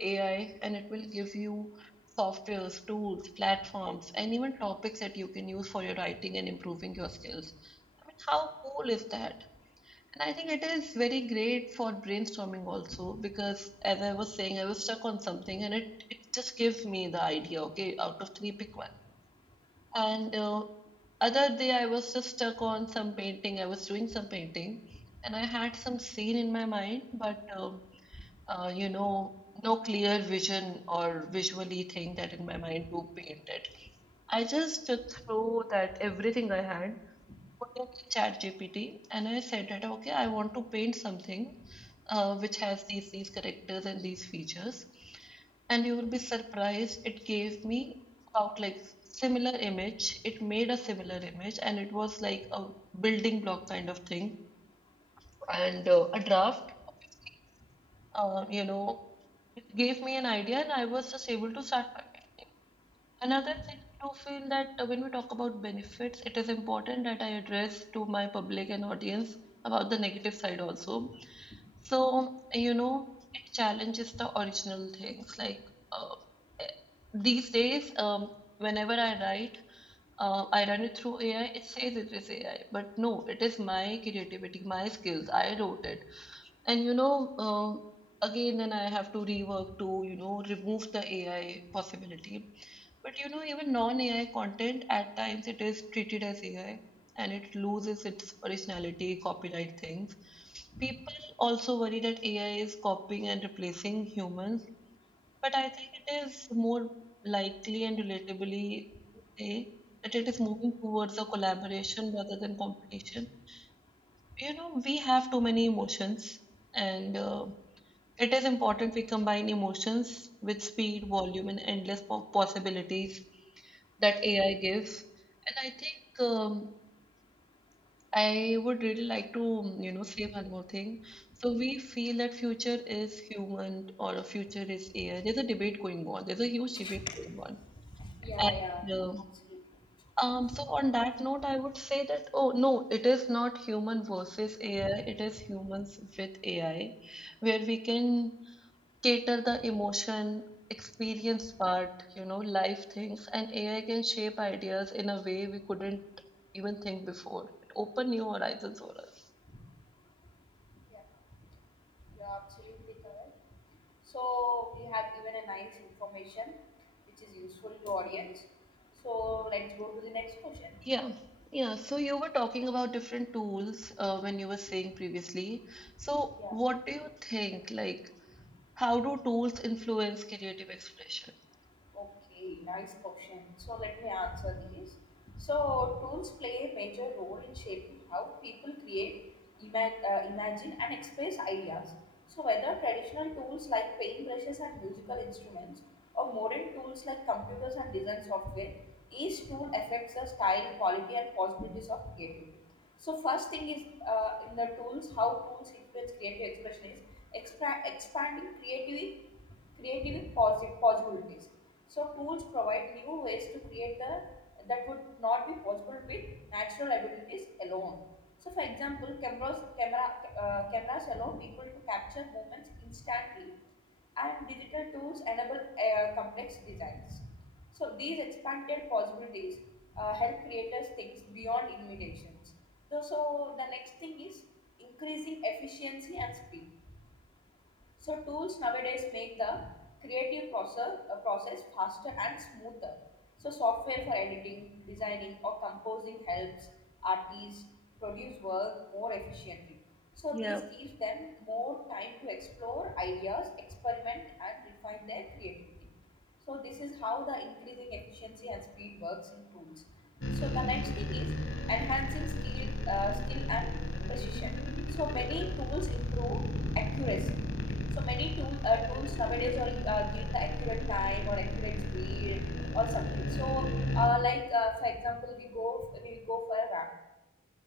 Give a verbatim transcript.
A I, and it will give you softwares, tools, platforms, and even topics that you can use for your writing and improving your skills. I mean, how cool is that? And I think it is very great for brainstorming also because, as I was saying, I was stuck on something and it, it just gives me the idea, okay, out of three, pick one. And uh, other day I was just stuck on some painting. I was doing some painting and I had some scene in my mind, but um uh, you know, no clear vision or visually thing that in my mind to paint it. I just uh, threw that everything I had, put in chat G P T, and I said that okay, I want to paint something uh, which has these these characters and these features, and you will be surprised. It gave me about like similar image. It made a similar image, and it was like a building block kind of thing, and uh, a draft. Uh, you know, it gave me an idea, and I was just able to start my painting. Another thing to feel that uh, when we talk about benefits, it is important that I address to my public and audience about the negative side also. So, you know, it challenges the original things. Like uh, eh, these days, um, whenever I write, uh, I run it through A I, it says it is A I. But no, it is my creativity, my skills. I wrote it. And you know, uh, again, then I have to rework to, you know, remove the A I possibility. But you know, even non-A I content, at times it is treated as A I and it loses its originality, copyright things. People also worry that A I is copying and replacing humans, but I think it is more likely and relatably say that it is moving towards a collaboration rather than competition. You know, we have too many emotions, and uh, it is important we combine emotions with speed, volume, and endless po- possibilities that A I gives. And I think um, I would really like to, you know, say one more thing. So we feel that future is human or a future is A I. There's a debate going on. There's a huge debate going on. Yeah, yeah, And uh, absolutely. um, so on that note, I would say that, oh no, it is not human versus A I. It is humans with A I, where we can cater the emotion, experience part, you know, life things, and A I can shape ideas in a way we couldn't even think before. Open new horizons for us. Yeah, you're absolutely correct. So we have given a nice information which is useful to audience. So let's go to the next question. Yeah, yeah. So you were talking about different tools uh, when you were saying previously. So Yeah. what do you think? Like, how do tools influence creative expression? Okay, nice question. So let me answer these. So tools play a major role in shaping how people create, ima- uh, imagine, and express ideas. So whether traditional tools like paintbrushes and musical instruments, or modern tools like computers and design software, each tool affects the style, quality, and possibilities of creativity. So first thing is uh, in the tools, how tools influence creative expression is expand, expanding creativity creative posi- possibilities. So tools provide new ways to create the that would not be possible with natural abilities alone. So, for example, cameras, camera, uh, cameras allow people to capture moments instantly, and digital tools enable uh, complex designs. So, these expanded possibilities uh, help creators think beyond limitations. So, so, the next thing is increasing efficiency and speed. So tools nowadays make the creative process, uh, process faster and smoother. So software for editing, designing or composing helps artists produce work more efficiently. So this Yeah. gives them more time to explore ideas, experiment and refine their creativity. So this is how the increasing efficiency and speed works in tools. So the next thing is enhancing skill, uh, skill and precision. So many tools improve accuracy. So many tool, uh, tools nowadays are uh, give the accurate time or accurate speed or something. So uh, like uh, for example, we go we go for a run.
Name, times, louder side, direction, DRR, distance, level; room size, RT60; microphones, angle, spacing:
voice 1, 0.0-1.9 2.2-7.7 8.2-9.4 9.9-15.8 16.1-18.9 19.9-20.7 21.2-24.8 25.2-27.8 28.5-29.3 29.6-33.9 34.3-37.0 37.7-45.4 45.7-47.9 48.3-54.3 55.4-56.6 58.1-59.0 59.7-62.0 63.2-69.3 69.6-71.6 71.8-73.0 73.3-75.6 75.9-76.2 76.6-76.7 77.1-78.3 78.6-79.9 80.2-87.8 88.2-96.8 97.2-104.6 105.4-106.9 107.2-108.8 109.4-109.6 110.0-113.7 114.4-116.4 116.7-117.5 118.2-123.2 123.6-125.0 125.5-126.7 128.1-137.6 138.4-138.5 138.8-139.2 140.2-145.9 146.1-148.3 149.0-150.4 150.7-151.9 152.2-156.0 156.5-159.1 170.8-171.1 171.5-178.0 178.8-181.3 250.3-250.6, equal, 5° right, 9 dB, 1.4 m, -33 dB
voice 2, 138.0-138.8 139.5-139.6 144.8-144.9 160.9-161.0 162.2-163.3 164.1-165.7 166.0-166.5 167.2-168.3 169.0-170.7 176.4-176.6 181.9-182.1 182.3-184.9 185.3-189.1 189.6-191.9 192.4-195.7 196.1-198.7 199.1-202.5 203.1-205.6 205.9-207.0 207.3-209.1 209.8-211.4 212.0-214.2 214.6-216.3 216.5-218.0 218.5-223.5 224.2-227.2 227.8-229.5 230.0-232.2 232.9-234.3 234.8-236.6 238.1-239.6 240.0-242.9 243.4-246.5 247.0-247.5 248.0-249.6 250.2-253.5 253.8-255.5 256.5-259.8 260.4-261.3 261.7-263.7 264.1-264.5 264.9-266.4 266.8-267.2 268.0-272.4 272.7-276.9, left 3 dB, 25° left, 4 dB, 3.5 m, -35 dB
sound 1, 260.2-274.1, left 1 dB, 65° left, 4.2 m, -34 dB
28.0 x 18.5 x 8.9 m, 0.97 s
head